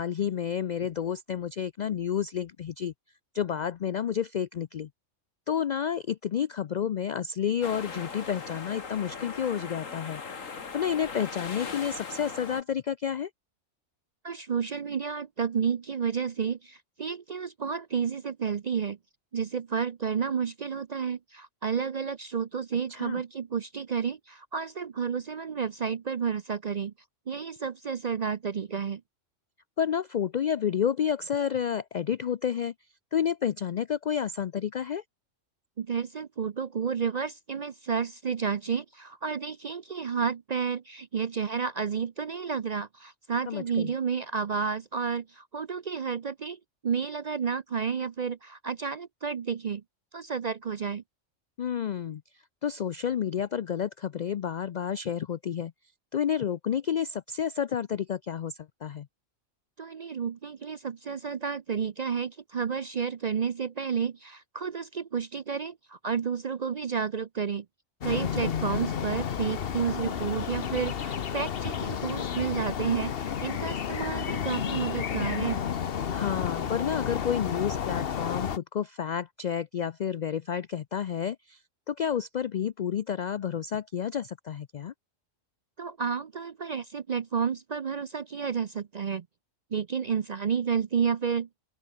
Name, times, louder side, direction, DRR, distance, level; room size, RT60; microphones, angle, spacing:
voice 1, 0.0-2.9 3.3-4.9 5.5-10.2 10.7-13.3 22.9-23.2 29.8-32.7 33.1-35.0 43.5-43.9 51.6-52.2 52.6-55.7 56.1-59.1 68.1-68.6 76.1-81.6 81.9-84.9, left 8 dB, 70° left, 0.4 m, -30 dB
sound 1, 7.6-12.6, left 5 dB, 90° left, 2.3 m, -39 dB
voice 2, 14.2-19.0 19.3-26.9 27.3-29.0 35.8-49.8 50.1-51.0 59.8-67.7 68.0-75.6 85.8-89.3 89.7-91.5, right 6 dB, 50° right, 0.5 m, -31 dB
sound 2, 68.0-78.6, left 8 dB, 50° left, 1.0 m, -31 dB
open air
omnidirectional pair, 1.3 m